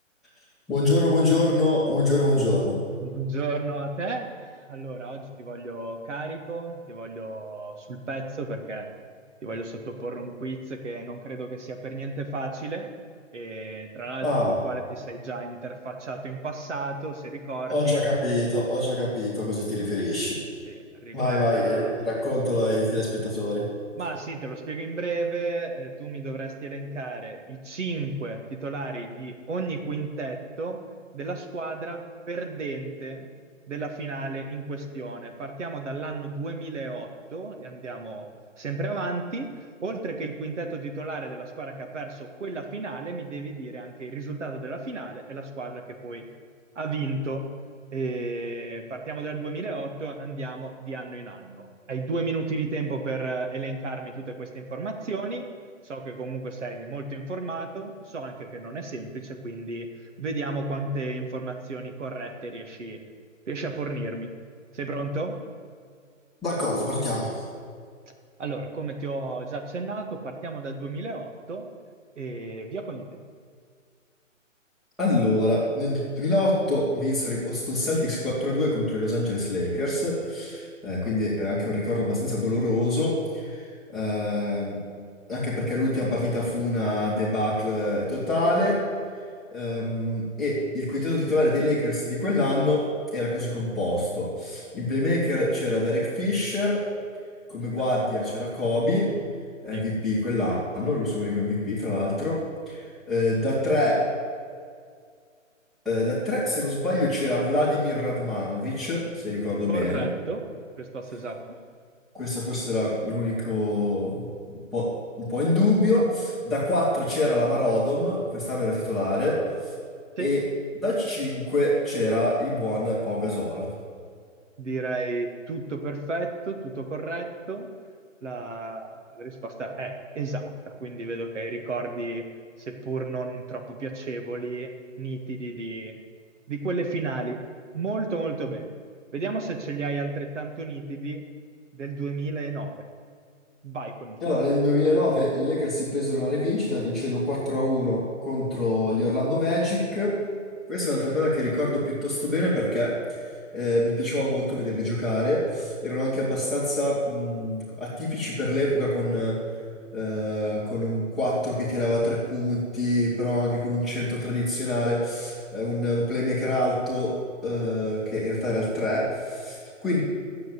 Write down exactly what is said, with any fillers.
Buongiorno, buongiorno, buongiorno, buongiorno. Buongiorno a te. Allora, oggi ti voglio carico, ti voglio sul pezzo perché ti voglio sottoporre un quiz che non credo che sia per niente facile e tra l'altro col quale Ah, ti sei già interfacciato in passato, se ho già ricordi. capito, ho già capito a cosa ti riferisci. Sì, Vai, vai, riguarda. raccontalo ai telespettatori. Ma sì, te lo spiego in breve. Eh, tu mi dovresti elencare i cinque titolari di ogni quintetto della squadra perdente della finale in questione. Partiamo dall'anno duemilaotto e andiamo sempre avanti. Oltre che il quintetto titolare della squadra che ha perso quella finale, mi devi dire anche il risultato della finale e la squadra che poi ha vinto. E partiamo dal duemilaotto e andiamo di anno in anno. Hai due minuti di tempo per elencarmi tutte queste informazioni. So che comunque sei molto informato, so anche che non è semplice, quindi vediamo quante informazioni corrette riesci, riesci a fornirmi. Sei pronto? D'accordo, partiamo. Allora, come ti ho già accennato, partiamo dal duemilaotto e via con il tempo. Allora, nel duemilaotto vinsero i Boston Celtics quattro a due contro i Los Angeles Lakers, eh, quindi è anche un ricordo abbastanza doloroso, eh, anche perché l'ultima partita fu una debacle totale, ehm, e il quintetto titolare dei Lakers di quell'anno era così composto. In playmaker c'era Derek Fisher, come guardia c'era Kobe, Sì, M V P quell'anno, lo suo M V P tra l'altro. Eh, da tre eh, da tre, se non sbaglio, c'era Vladimir Radmanovic, se ricordo bene. corretto, risposta esatta. Questo forse era l'unico un po', un po' in dubbio. Da quattro c'era la Marodom, quest'anno era titolare. Sì, E da cinque c'era il buon Pau Gasol. direi tutto perfetto, tutto corretto. La, la risposta è esatta, quindi vedo che hai ricordi, seppur non troppo piacevoli, nitidi di, di quelle finali. Molto, molto bene. Vediamo se ce li hai altrettanto nitidi del duemilanove. Vai con il Allora, tempo. nel duemilanove i Lakers si presero una rivincita vincendo quattro a uno contro gli Orlando Magic. Questa è una giocata che ricordo piuttosto bene perché eh, mi piaceva molto vederli giocare. Erano anche abbastanza mh, atipici per l'epoca con, eh, con un quattro che tirava a tre punti, però anche con un centro tradizionale, eh, un, un playmaker alto eh, che in realtà era il tre. Quindi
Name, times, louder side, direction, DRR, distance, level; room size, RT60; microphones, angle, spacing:
voice 1, 0.7-2.8 14.2-14.6 17.7-20.4 21.1-23.7 66.4-67.4 75.0-84.8 85.3-88.8 89.5-92.9 93.1-96.8 97.5-99.1 99.6-102.4 102.7-102.8 103.1-104.0 105.8-110.1 112.1-114.2 114.7-114.9 115.2-119.7 120.2-120.4 120.7-123.7 144.2-150.2 150.7-153.2 153.5-159.4 159.9-167.1 167.4-170.0, left 1 dB, ahead, -10 dB, 1.7 m, -25 dB
voice 2, 3.0-8.9 9.4-12.9 13.3-18.0 20.6-21.9 23.9-30.8 31.1-33.3 33.7-38.3 38.6-39.5 39.8-46.3 46.7-47.5 47.9-55.5 55.8-59.9 60.2-63.0 63.5-64.3 64.7-65.4 68.4-71.7 72.1-73.0 97.9-98.0 99.7-99.9 109.7-110.4 110.8-111.4 120.2-120.3 124.6-127.7 128.2-132.3 132.6-134.7 135.0-136.0 136.5-137.4 137.7-138.7 139.1-141.2 141.7-142.9 143.6-144.2, right 3 dB, 65° right, 4 dB, 1.7 m, -33 dB
9.9 x 7.7 x 9.4 m, 2.1 s
hypercardioid pair, 170°, 39 cm